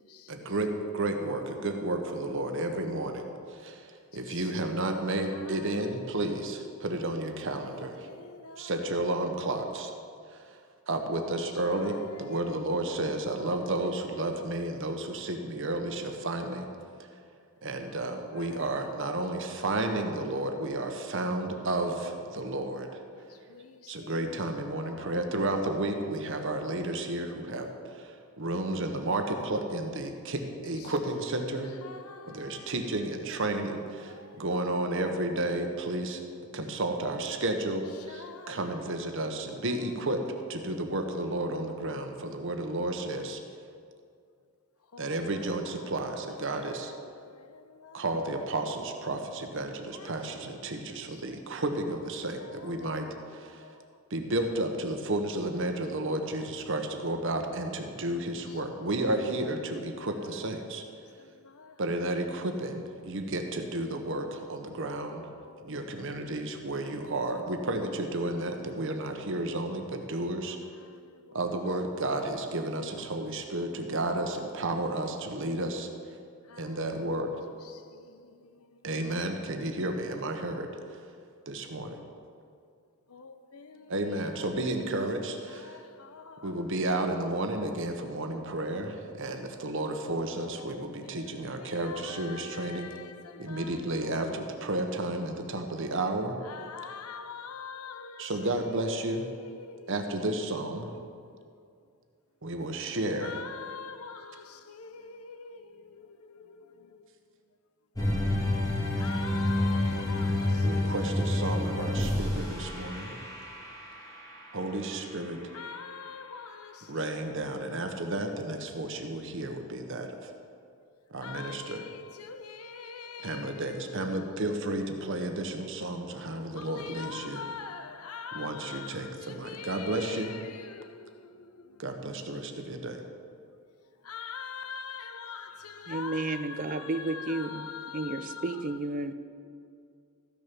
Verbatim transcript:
A great, great work, a good work for the Lord every morning. If you have not made it in, please put it on your calendar. Set your alarm clocks. Up with us early. The word of the Lord says, I love those who love me, and those who seek me early shall find me. And uh, we are not only finding the Lord, we are found of the Lord. It's a great time in morning prayer. Throughout the week, we have our leaders here who have rooms in the marketplace, in the equipping center. There's teaching and training going on every day. Please consult our schedule. Come and visit us and be equipped to do the work of the Lord on the ground. For the word of the Lord says that every joint supplies, that God has called the apostles, prophets, evangelists, pastors, and teachers for the equipping of the saint, that we might be built up to the fullness of the measure of the Lord Jesus Christ, to go about and to do his work. We are here to equip the saints. But in that equipping, you get to do the work on the ground, in your communities, where you are. We pray that you're doing that, that we are not hearers only, but doers of the word. God has given us his Holy Spirit to guide us, empower us, to lead us in that word. Amen. Can you hear me? Am I heard this morning? Amen. So be encouraged. We will be out in the morning again for morning prayer. And if the Lord affords us, we will be teaching our character series training immediately after the prayer time at the top of the hour. So God bless you. After this song, we will share request a song of our spirit this morning. Holy Spirit, rain down. And after that, the next voice you will hear will be that of our minister, Pamela Davis. Pamela, feel free to play additional songs or however the Lord leads you once you take the mic. God bless you. God bless the rest of your day. Amen. And God be with you in your speaking, your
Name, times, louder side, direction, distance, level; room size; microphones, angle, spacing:
voice 1, 0.3-8.1 8.6-9.9 10.3-10.6 10.9-16.7 17.0-17.1 17.6-23.0 23.9-31.7 32.3-36.2 36.5-40.2 40.5-43.4 45.0-46.9 47.9-53.6 54.1-60.8 61.8-65.3 65.6-70.6 71.3-75.9 76.6-77.3 78.8-81.0 81.5-82.0 83.9-85.8 86.4-92.9 93.4-96.4 98.2-99.3 99.9-100.9 102.4-103.4 110.6-113.1 114.5-115.4 116.9-120.3 121.1-121.9 123.2-127.5 128.3-130.4 131.8-133.0, right 2 dB, 60° right, 1.1 m, -32 dB
voice 2, 8.1-8.7 12.3-12.4 23.5-24.1 24.9-25.1 32.1-32.7 34.1-34.4 38.1-38.6 44.9-45.2 47.1-48.0 52.8-52.9 53.6-53.7 61.6-61.7 65.5-65.7 70.9-71.0 76.5-76.6 77.9-78.2 83.5-83.9 85.6-86.5 90.7-90.9 91.1-91.2 91.6-93.7 96.5-98.3 99.4-99.9 101.1-101.2 103.2-106.9 109.0-110.9 112.9-113.2 115.5-116.9 121.2-121.9 122.2-123.7 126.6-128.9 129.3-130.1 130.5-131.8 134.1-138.4, left 6 dB, 85° left, 0.7 m, -43 dB
sound 1, 108.0-114.3, left 1 dB, 15° left, 2.0 m, -29 dB
voice 3, 135.9-139.1, right 2 dB, 40° right, 0.5 m, -32 dB
14.0 x 6.5 x 6.1 m
head